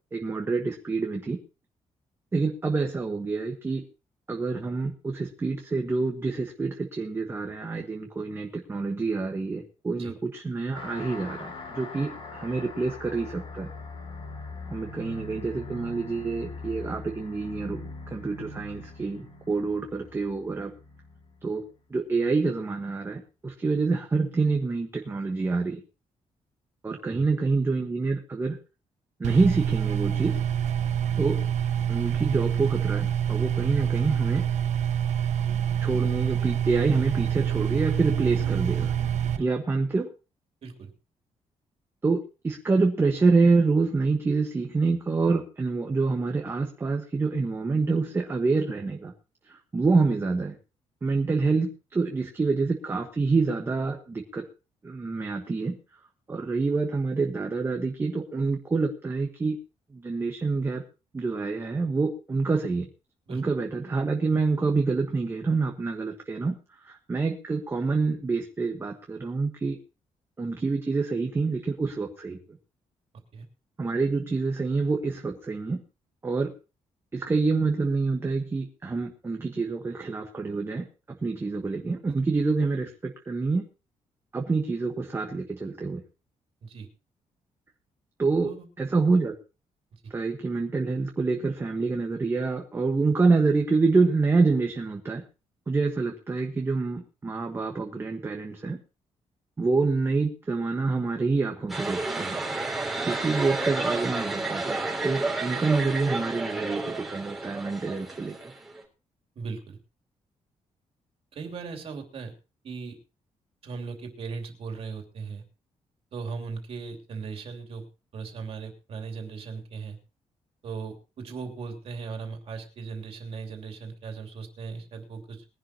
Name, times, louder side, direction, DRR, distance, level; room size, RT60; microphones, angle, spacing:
voice 1, 0.1-1.4 2.3-3.8 4.3-13.7 14.7-20.7 21.4-21.6 21.9-25.8 26.8-28.6 29.2-30.4 31.2-31.4 31.9-34.5 35.8-38.9 39.4-40.1 42.0-49.1 49.5-50.5 51.0-54.4 54.8-55.8 56.3-59.6 59.9-60.8 61.1-62.9 63.3-66.6 66.8-69.8 70.4-72.4 73.8-75.8 76.2-76.5 77.1-80.9 81.2-83.7 84.3-86.0 88.2-89.3 90.1-95.2 95.7-98.8 99.6-102.4 103.0-108.4, right 4 dB, 20° right, 2 dB, 1.4 m, -27 dB
sound 1, 10.7-21.7, left 3 dB, 50° left, 3.5 m, -42 dB
sound 2, 29.2-39.4, right 9 dB, 75° right, 1.1 m, -26 dB
voice 2, 40.6-40.9 63.3-63.4 73.3-73.5 86.6-86.9 88.4-88.7 89.9-90.1 109.3-109.8 111.3-112.3 112.6-113.0 113.6-115.4 116.1-117.9 118.1-120.0 120.6-125.4, right 5 dB, 55° right, 4 dB, 3.0 m, -38 dB
sound 3, 101.7-108.8, right 2 dB, ahead, 3.8 m, -31 dB
21.5 x 11.0 x 2.9 m, 0.32 s
wide cardioid pair, 175°, 12 cm